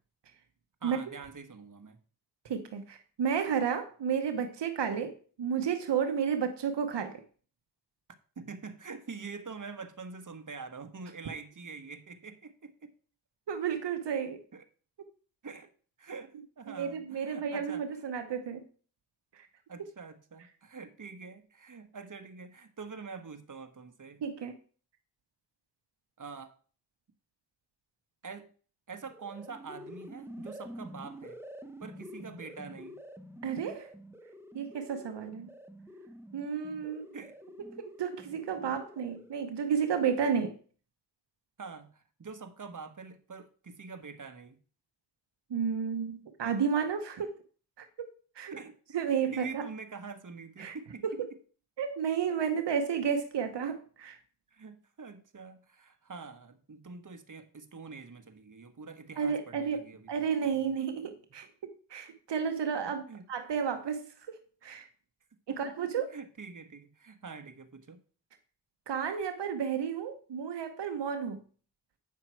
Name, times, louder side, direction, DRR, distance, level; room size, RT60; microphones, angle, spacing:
voice 1, 0.8-2.0 8.4-12.9 14.5-14.6 15.4-15.7 16.0-18.0 19.7-24.2 26.2-26.5 28.2-28.5 28.9-31.4 31.8-33.0 37.1-37.3 41.6-44.6 48.5-48.8 49.1-51.0 54.5-60.7 62.8-63.2 65.5-68.0, right 4 dB, 50° right, 7 dB, 1.3 m, -45 dB
voice 2, 2.5-7.2 13.5-14.4 16.8-18.6 19.3-19.5 24.2-24.6 33.4-33.9 34.5-35.5 36.3-37.1 37.8-40.6 45.5-47.3 47.8-48.1 48.4-48.5 48.9-49.6 50.6-50.7 51.0-51.3 51.8-54.2 59.2-61.5 61.9-64.1 64.6-64.8 65.6-66.1 68.9-71.4, right 7 dB, 85° right, 7 dB, 0.9 m, -32 dB
sound 1, 28.9-39.5, equal, 5° right, 0.9 m, -48 dB
8.7 x 5.8 x 4.5 m, 0.40 s
cardioid pair, 50°, 41 cm